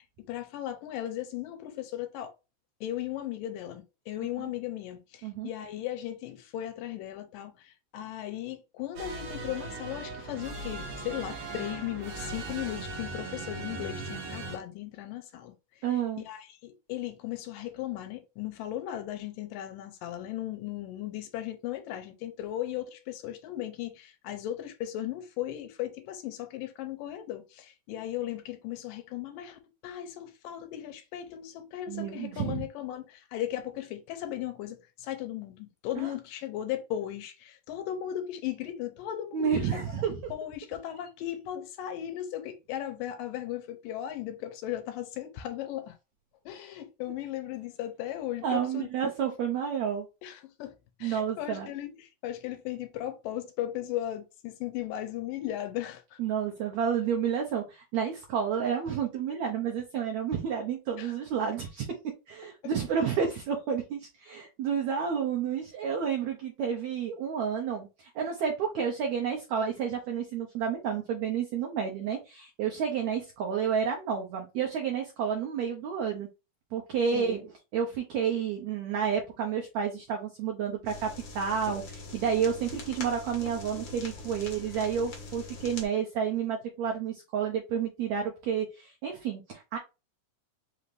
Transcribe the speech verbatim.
E pra falar com elas, e assim, não, professora, tal. Eu e uma amiga dela, eu e uma amiga minha. E Uhum. aí a gente foi atrás dela, tal. Aí, quando a gente entrou na sala, eu acho que fazia o quê? Sei lá, três minutos, cinco minutos que um professor de inglês tinha acabado de entrar na sala. E Aham. aí ele começou a reclamar, né? Não falou nada da gente entrar na sala, né? Não, não, não disse pra gente não entrar. A gente entrou e outras pessoas também, que as outras pessoas não foi, foi tipo assim, só queria ficar no corredor. E aí eu lembro que ele começou a reclamar, mas rapaz, só falta de respeito, não sei o que, não sei o que, Meu reclamando, Deus. reclamando. Aí daqui a pouco ele fez, quer saber de uma coisa? Sai todo mundo. Todo mundo que chegou depois, todo mundo que... E gritando, todo mundo que Meu... chegou depois, que eu tava aqui, pode sair, não sei o que. E era, a vergonha foi pior ainda, porque a pessoa já tava sentada lá. Eu me lembro disso até hoje. A pessoa... humilhação foi maior. Nossa. Eu acho que ele, eu acho que ele fez de propósito para a pessoa se sentir mais humilhada. Nossa, falando de humilhação. Na escola eu era muito humilhada, mas assim, eu era humilhada em todos os lados. Dos professores, dos alunos. Eu lembro que teve um ano, eu não sei por que, eu cheguei na escola, isso aí já foi no ensino fundamental, não foi bem no ensino médio, né? Eu cheguei na escola, eu era nova, e eu cheguei na escola no meio do ano, porque Sim. eu fiquei, na época, meus pais estavam se mudando para a capital, e daí eu sempre quis morar com a minha avó, não queria ir com eles, aí eu fui, fiquei nessa, aí me matricularam na escola, depois me tiraram, porque, enfim... A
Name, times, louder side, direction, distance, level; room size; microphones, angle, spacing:
voice 1, 0.0-2.3 2.8-15.8 16.2-46.0 46.5-48.9 50.2-56.2 61.0-61.1 62.6-62.7 77.1-77.4, left 12 dB, 80° left, 2.2 m, -37 dB
sound 1, 9.0-14.6, right 3 dB, 65° right, 1.6 m, -38 dB
voice 2, 15.8-16.2 31.9-32.6 36.0-36.1 39.3-40.3 48.4-50.1 51.0-51.7 56.2-61.9 62.3-76.3 76.7-77.4 77.7-89.8, right 7 dB, 85° right, 1.6 m, -30 dB
sound 2, 80.9-85.9, left 3 dB, 55° left, 1.7 m, -42 dB
5.4 x 2.5 x 3.2 m
omnidirectional pair, 4.1 m